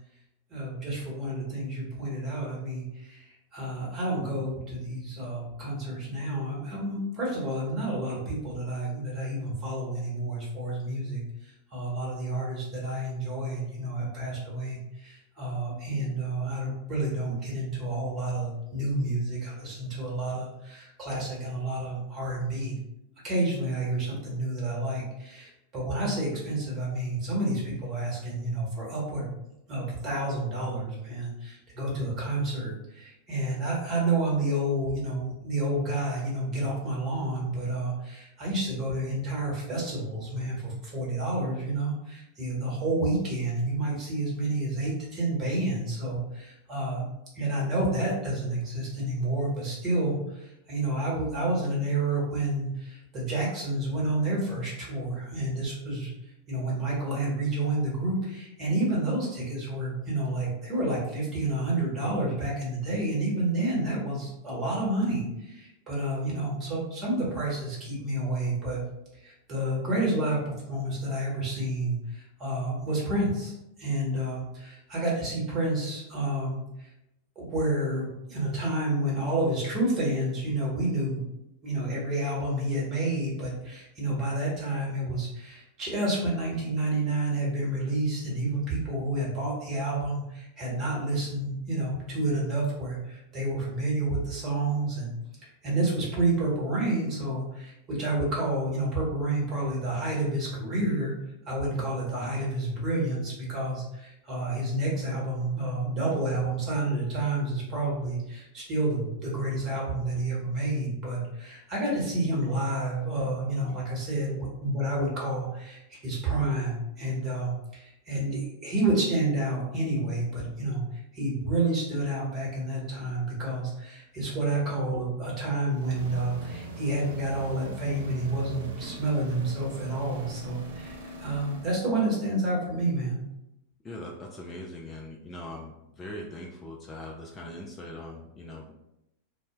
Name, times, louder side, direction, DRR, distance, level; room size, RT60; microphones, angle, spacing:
voice 1, 0.5-22.8 23.2-29.3 29.7-47.0 47.3-56.1 56.5-68.8 69.2-76.9 77.4-81.2 81.6-95.1 95.6-101.1 101.5-120.8 121.1-133.2, right 2 dB, 30° right, -4 dB, 1.1 m, -29 dB
sound 1, 125.7-131.8, right 2 dB, 60° right, 0.4 m, -41 dB
voice 2, 133.8-138.7, left 1 dB, 20° left, -1 dB, 0.3 m, -41 dB
2.1 x 2.0 x 3.5 m, 0.87 s
figure-of-eight pair, 90°, 0 cm